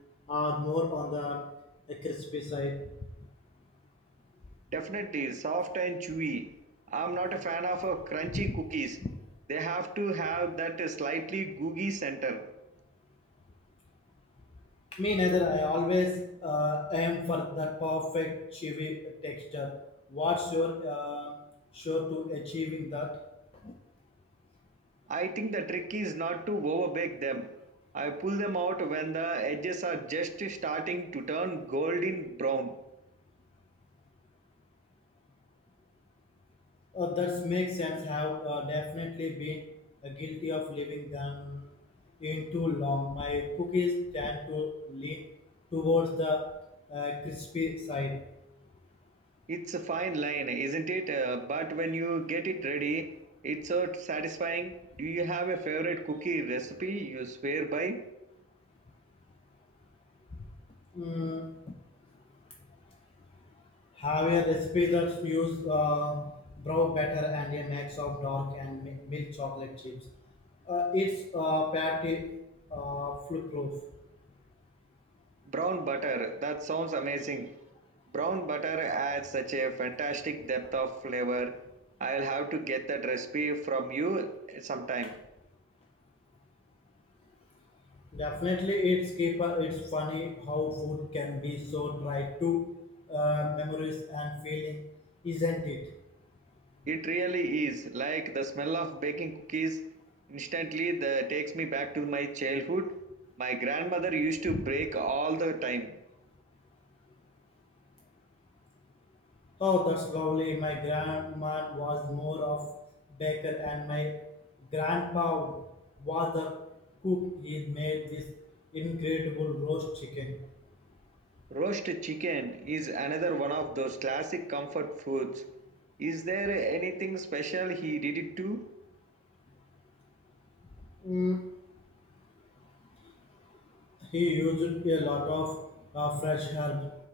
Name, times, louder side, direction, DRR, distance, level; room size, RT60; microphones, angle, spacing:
voice 1, 0.3-1.5 1.9-2.8 8.3-8.5 9.0-9.1 14.9-19.8 20.1-21.4 21.7-23.2 23.6-23.7 36.9-39.7 40.0-41.6 42.2-45.3 45.7-46.6 46.9-48.2 60.9-61.6 64.0-66.3 66.6-70.1 70.7-72.4 72.7-73.8 88.1-92.7 93.1-94.9 95.2-95.9 104.5-104.6 109.6-112.7 113.2-114.2 114.7-115.6 116.0-116.6 117.0-118.3 118.7-120.4 131.0-131.5 134.1-135.7 135.9-136.9, left 3 dB, 25° left, 2 dB, 0.3 m, -31 dB
voice 2, 4.7-6.4 6.9-9.0 9.5-12.4 25.1-27.5 27.9-32.7 49.5-53.1 53.4-54.7 55.0-58.0 75.5-77.5 78.1-81.6 82.0-85.1 96.9-99.8 100.3-102.9 103.4-105.9 121.5-125.4 126.0-128.6, right 3 dB, 35° right, 8 dB, 0.5 m, -32 dB
6.9 x 2.9 x 4.8 m, 0.91 s
head